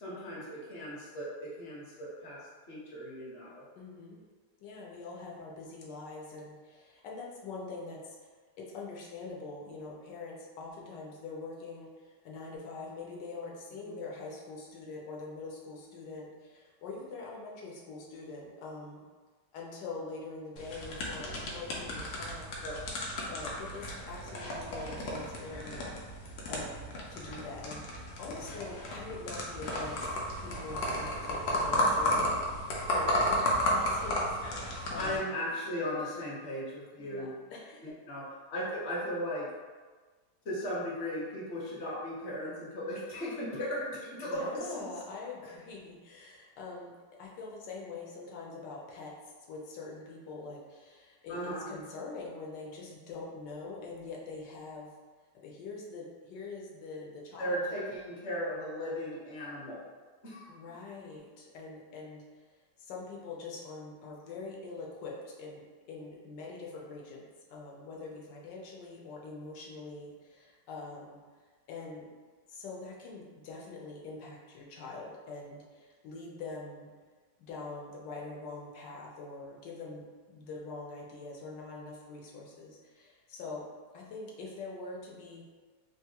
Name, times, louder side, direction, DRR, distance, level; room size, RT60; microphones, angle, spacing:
voice 1, 0.0-2.4 2.7-3.6 13.8-14.0 22.6-22.8 28.5-28.6 35.0-37.3 38.1-38.2 38.5-39.5 40.4-44.7 51.3-51.6 57.4-59.8 60.2-60.5, equal, 50° left, -6 dB, 0.9 m, -36 dB
voice 2, 3.7-4.2 4.6-8.3 8.6-19.0 19.5-22.5 23.3-25.9 26.5-35.3 37.0-37.9 44.3-46.9 47.2-49.1 49.5-51.4 51.7-54.9 55.4-57.7 60.5-62.2 62.8-71.2 71.7-72.1 72.5-76.9 77.4-83.7 83.9-85.4, left 3 dB, 85° left, -3 dB, 1.3 m, -44 dB
sound 1, 20.6-35.2, left 1 dB, 70° left, 1.1 m, -33 dB
3.5 x 2.3 x 2.8 m, 1.4 s
omnidirectional pair, 1.9 m